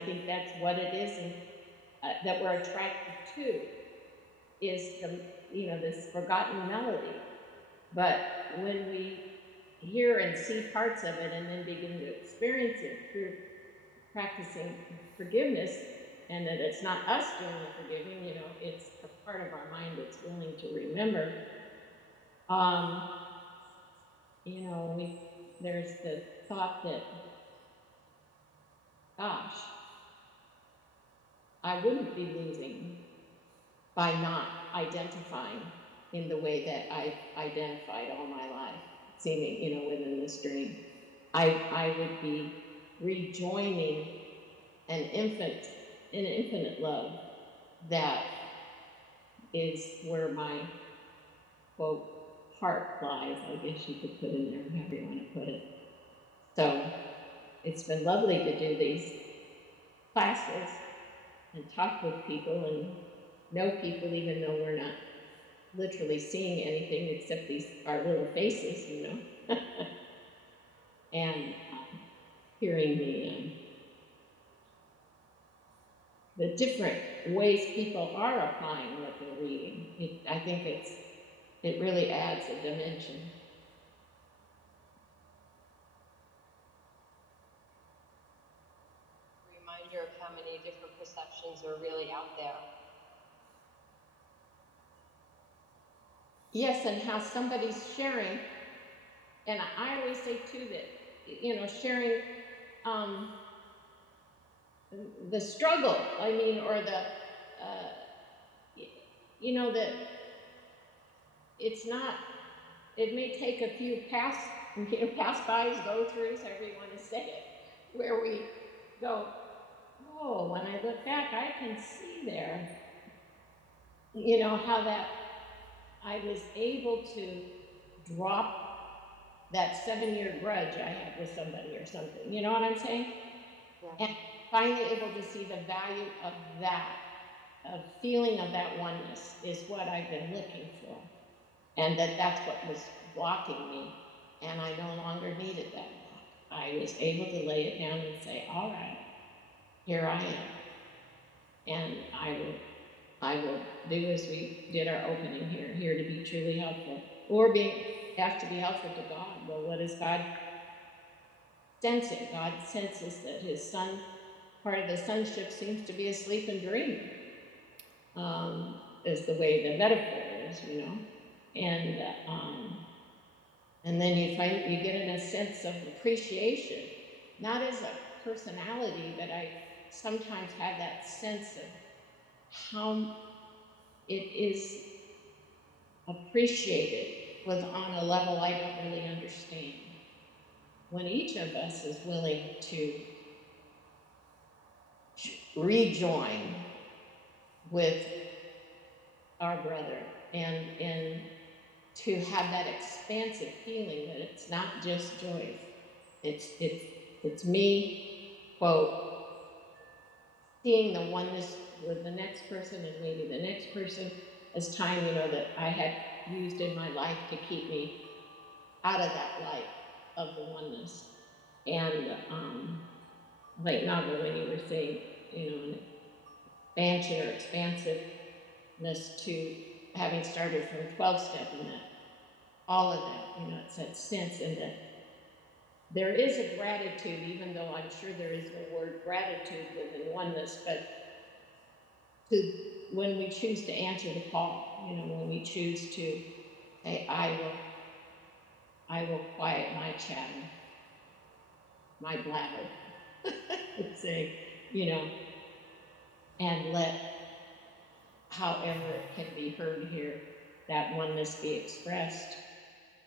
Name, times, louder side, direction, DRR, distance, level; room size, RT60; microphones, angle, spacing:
voice 1, 0.0-1.3 2.0-3.7 4.6-5.2 5.5-7.2 7.9-8.2 8.5-9.2 9.8-12.2 12.4-13.3 14.1-15.8 16.3-18.7 19.3-21.3 22.5-23.0 24.5-25.1 25.6-26.2 26.5-27.2 29.2-29.7 31.6-32.9 34.0-35.7 36.1-38.8 39.2-40.7 41.3-42.5 43.0-44.1 44.9-45.7 46.1-47.2 47.8-48.2 49.5-50.7 51.8-52.0 52.5-55.6 56.6-56.9 57.6-59.0 60.1-60.8 61.5-63.0 63.5-64.9 65.7-69.2 69.5-69.9 71.1-71.8 72.6-73.5 76.4-77.0 77.2-80.8 81.6-83.3 96.5-98.4 99.5-100.9 101.3-102.2 102.8-103.3 104.9-107.0 107.6-108.1 108.8-108.9 109.4-109.9 111.6-112.2 113.0-114.5 114.8-117.4 117.9-118.4 119.0-119.3 120.0-122.7 124.1-125.1 126.0-127.4 128.1-128.5 129.5-133.1 134.0-134.1 134.5-137.0 137.6-141.0 141.8-142.9 143.1-143.9 144.4-146.2 146.5-149.0 149.9-150.6 151.7-152.6 153.2-157.0 157.3-157.8 158.2-160.3 161.8-164.0 164.6-167.1 168.1-168.8 169.0-171.0 171.5-172.8 173.8-176.9 177.4-178.0 178.2-179.5 179.9-181.7 182.5-183.1 184.1-184.7 186.1-187.1 187.4-190.0 190.9-193.1 195.2-196.6 197.6-198.0 199.4-201.2 202.0-205.6 206.2-206.7 207.2-207.9 208.6-208.9 210.6-214.1 214.5-215.9 216.3-217.9 218.8-219.6 220.2-221.0 221.7-222.8 223.6-225.0 225.3-225.8 226.8-228.0 228.8-229.6 229.9-231.8 232.7-234.7 235.9-240.8 242.3-242.5 242.9-246.2 246.8-247.6 248.9-250.5 252.0-252.7 253.2-255.1 256.4-256.9 258.3-260.2 260.7-262.3, left 1 dB, 10° left, 1 dB, 1.0 m, -34 dB
voice 2, 89.5-92.6 133.8-134.0, right 1 dB, 10° right, 3 dB, 1.9 m, -43 dB
voice 3, 190.3-190.9 193.8-194.0 194.6-194.7 209.8-210.1 214.4-214.6 216.4-216.5 218.1-218.8 220.7-221.7 222.7-223.7 225.4-225.5 225.9-226.8 228.5-228.8 246.7-246.9 251.0-251.6 252.9-253.2 255.5-256.4 257.9-258.3 258.8-258.9, right 2 dB, 55° right, 1 dB, 2.6 m, -58 dB
29.0 x 16.0 x 2.3 m, 2.5 s
cardioid pair, 90°, 30 cm